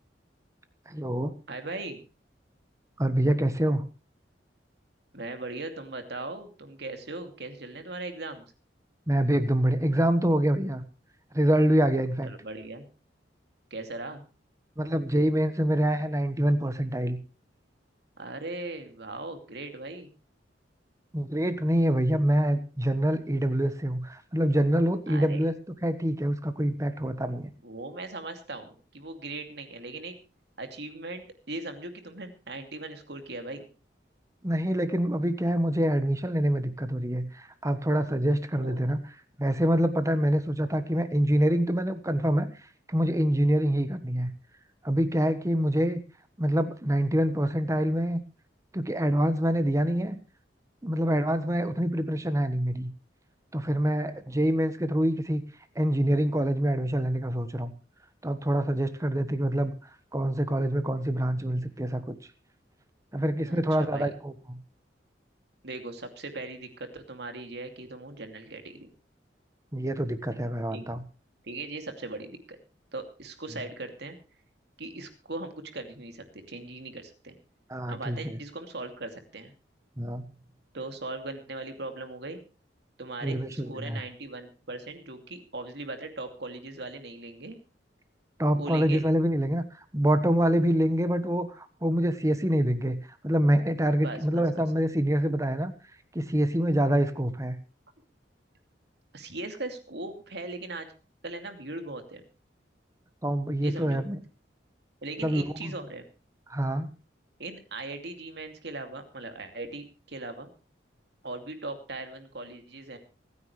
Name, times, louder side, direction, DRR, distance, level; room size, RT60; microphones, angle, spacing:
voice 1, 0.9-1.3 3.0-3.8 9.1-10.8 11.3-12.3 14.8-17.2 21.1-25.5 25.8-27.5 34.4-39.0 39.4-42.5 42.9-44.3 44.8-46.0 46.4-48.2 48.7-50.2 50.8-52.9 53.5-55.4 55.7-57.7 58.2-59.7 60.1-62.2 63.1-64.6 69.7-71.0 77.7-78.4 80.0-80.2 83.2-84.0 88.4-95.7 96.1-97.5 103.2-104.2 105.2-105.8 106.5-106.9, right 1 dB, 15° right, 11 dB, 1.3 m, -26 dB
voice 2, 1.5-2.0 5.1-8.5 12.2-12.8 13.7-14.2 18.2-20.1 25.1-25.4 27.6-30.2 30.6-33.6 38.6-38.8 63.5-64.1 65.6-68.9 70.7-70.9 71.4-72.6 72.9-74.2 74.8-77.3 77.9-79.5 80.7-82.4 83.0-87.6 88.6-89.0 94.0-94.7 99.1-100.9 101.2-102.2 103.6-104.0 105.0-106.1 107.4-110.5 111.2-113.0, right 2 dB, 65° right, 7 dB, 2.6 m, -39 dB
25.5 x 9.7 x 3.3 m, 0.33 s
head